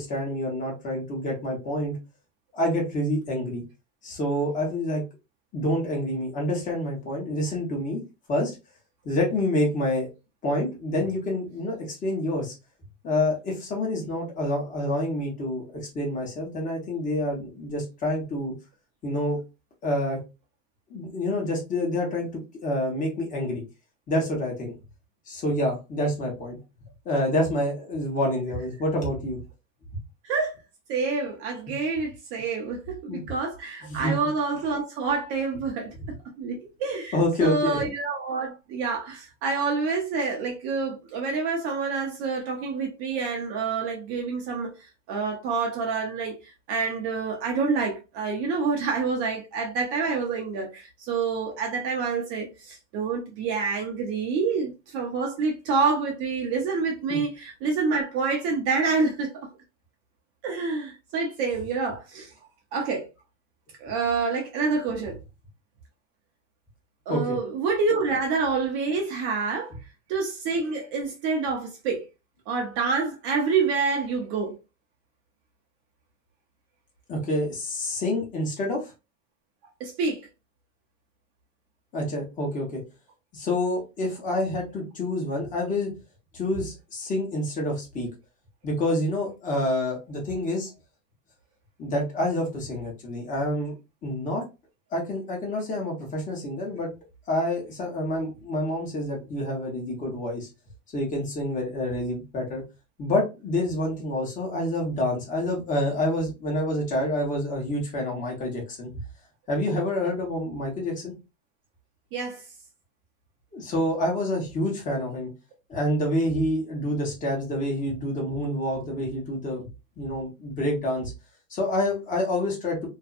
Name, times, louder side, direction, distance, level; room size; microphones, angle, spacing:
voice 1, 0.0-1.9 2.5-3.6 4.0-5.0 5.5-8.0 8.3-8.5 9.0-10.1 10.4-12.5 13.0-15.6 15.9-18.5 19.0-19.4 19.8-20.2 20.9-23.6 24.1-24.7 25.3-26.6 27.0-29.4 31.7-31.8 33.1-33.2 33.8-34.1 37.1-37.8 57.1-57.2 67.1-67.4 77.1-78.9 81.9-82.8 83.3-85.9 86.3-88.1 88.6-90.7 91.8-93.7 94.0-94.4 94.9-96.9 97.3-100.5 100.9-102.6 103.0-108.9 109.5-111.1 113.5-115.3 115.7-119.7 120.0-121.1 121.5-122.9, left 1 dB, 20° left, 1.0 m, -27 dB
voice 2, 30.9-59.5 60.4-62.3 62.7-63.1 63.8-65.2 67.1-69.7 70.1-72.0 72.5-74.6 79.8-80.2 112.1-112.4, right 4 dB, 35° right, 0.6 m, -27 dB
2.6 x 2.2 x 2.4 m
supercardioid pair, 140°, 39 cm